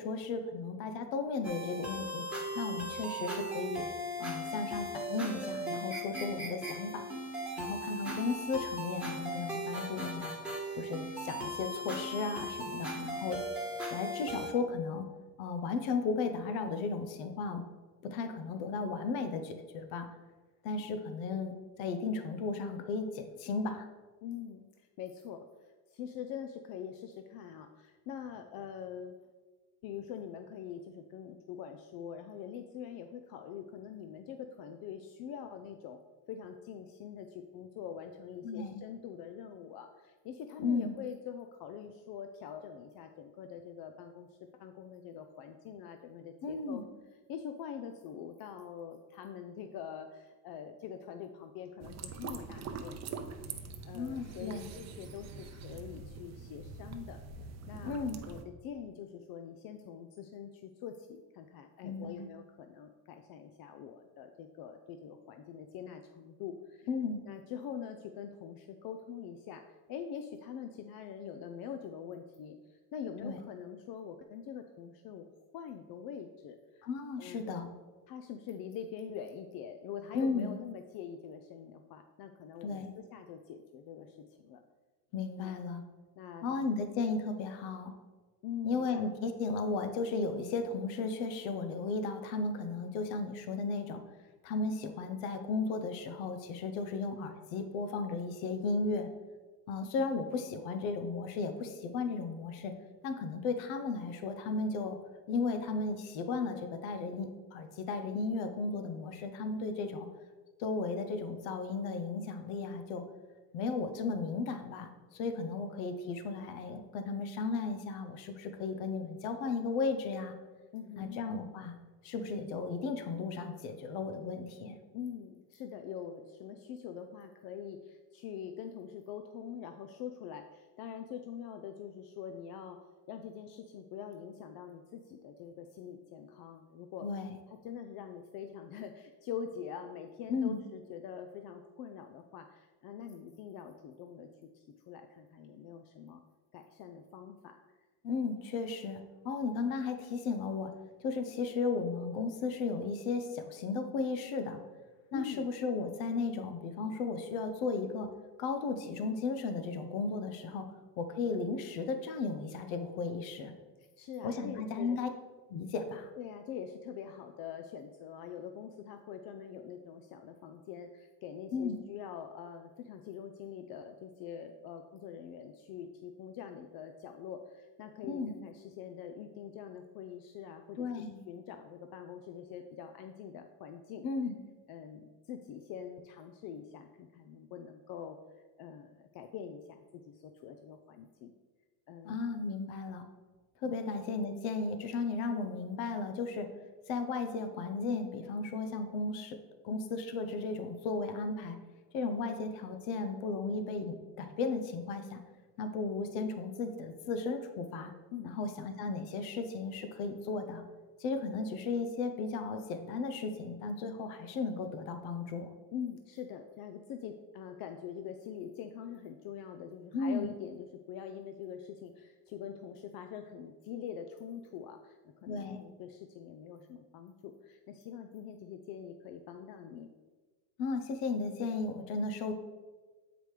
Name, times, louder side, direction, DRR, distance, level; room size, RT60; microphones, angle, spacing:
voice 1, 0.0-2.3 2.5-3.9 4.2-7.0 7.6-10.4 10.7-13.4 13.9-15.1 15.4-17.6 18.0-20.1 20.6-23.9 38.4-38.8 40.6-40.9 46.4-46.8 53.9-54.8 57.8-58.2 61.8-62.3 66.9-67.2 73.2-73.4 76.8-77.7 80.1-80.5 82.6-82.9 85.1-85.8 86.4-87.9 88.6-94.0 94.4-99.1 99.7-102.7 103.0-105.0 105.3-110.1 110.6-113.0 113.5-120.3 121.0-121.8 122.0-124.8 137.0-137.4 140.3-140.6 148.0-150.7 151.0-154.6 155.1-158.1 158.4-160.7 161.0-163.5 164.2-165.1 165.5-166.1 171.5-171.8 178.1-178.3 180.8-181.2 184.0-184.4 192.0-193.1 193.6-196.5 196.9-199.4 199.6-201.6 201.9-205.2 205.6-207.9 208.2-210.6 211.0-215.5 219.9-220.3 225.3-225.6 230.6-232.3, left 4 dB, 70° left, 8 dB, 0.9 m, -35 dB
sound 1, 1.4-14.5, equal, ahead, 1.4 m, -38 dB
voice 2, 24.2-29.1 29.8-36.0 36.3-46.8 47.3-57.2 57.7-66.9 67.3-75.3 75.5-76.9 77.2-77.6 78.1-84.6 85.4-85.6 86.2-86.5 88.4-89.0 120.7-121.2 124.9-132.8 133.1-137.1 137.6-144.3 144.5-146.2 146.5-147.8 155.1-155.5 163.8-165.0 166.2-184.1 184.7-191.3 191.9-192.2 193.6-193.7 208.1-208.3 215.7-229.9, left 8 dB, 50° left, 6 dB, 0.5 m, -44 dB
sound 2, 51.8-58.4, right 5 dB, 35° right, 0.6 m, -44 dB
7.7 x 4.9 x 3.2 m, 1.3 s
supercardioid pair, 105°, 49 cm